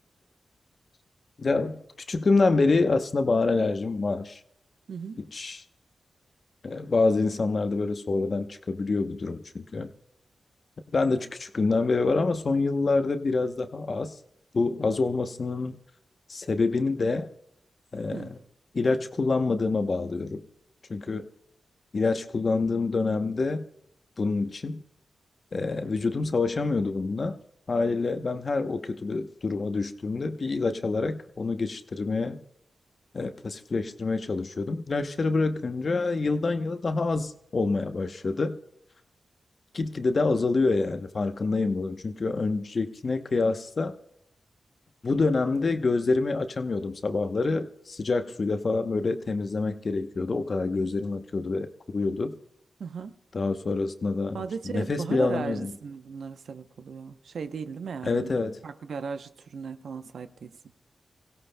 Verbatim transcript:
Ya küçüklüğümden beri aslında bahar alerjim var. Hı hı. Hiç e, bazı insanlarda böyle sonradan çıkabiliyor bu durum çünkü. Ben de küçüklüğümden beri var ama son yıllarda biraz daha az. Bu az olmasının sebebini de e, Hı. ilaç kullanmadığıma bağlıyorum. Çünkü ilaç kullandığım dönemde bunun için e, vücudum savaşamıyordu bununla. Haliyle ben her o kötü bir duruma düştüğümde bir ilaç alarak onu geçiştirmeye, e, pasifleştirmeye çalışıyordum. İlaçları bırakınca yıldan yıla daha az olmaya başladı. Gitgide de azalıyor yani farkındayım bunun. Çünkü öncekine kıyasla bu dönemde gözlerimi açamıyordum sabahları. Sıcak suyla falan böyle temizlemek gerekiyordu. O kadar gözlerim akıyordu ve kuruyordu. Aha. Daha sonrasında da işte Sadece nefes bahar bile alamıyordum. alerjisi mi bunlara sebep oluyor? Şey değil değil mi yani? Evet, evet. Farklı bir alerji türüne falan sahip değilsin.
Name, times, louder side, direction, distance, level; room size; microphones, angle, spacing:
voice 1, 1.4-4.4 5.2-5.6 6.6-9.9 10.9-14.1 14.5-15.8 16.3-17.3 17.9-18.4 18.7-20.4 20.9-21.3 21.9-23.7 24.2-24.8 25.5-27.4 27.7-32.4 33.1-38.6 39.7-43.9 45.0-52.3 53.3-54.4 54.7-55.7 58.0-58.6, left 3 dB, 55° left, 0.8 m, -26 dB
voice 2, 4.9-5.2 18.1-18.4 52.8-53.2 54.3-58.3 58.6-60.6, right 5 dB, 80° right, 0.7 m, -36 dB
29.0 x 16.0 x 2.2 m
cardioid pair, 60°, 0 cm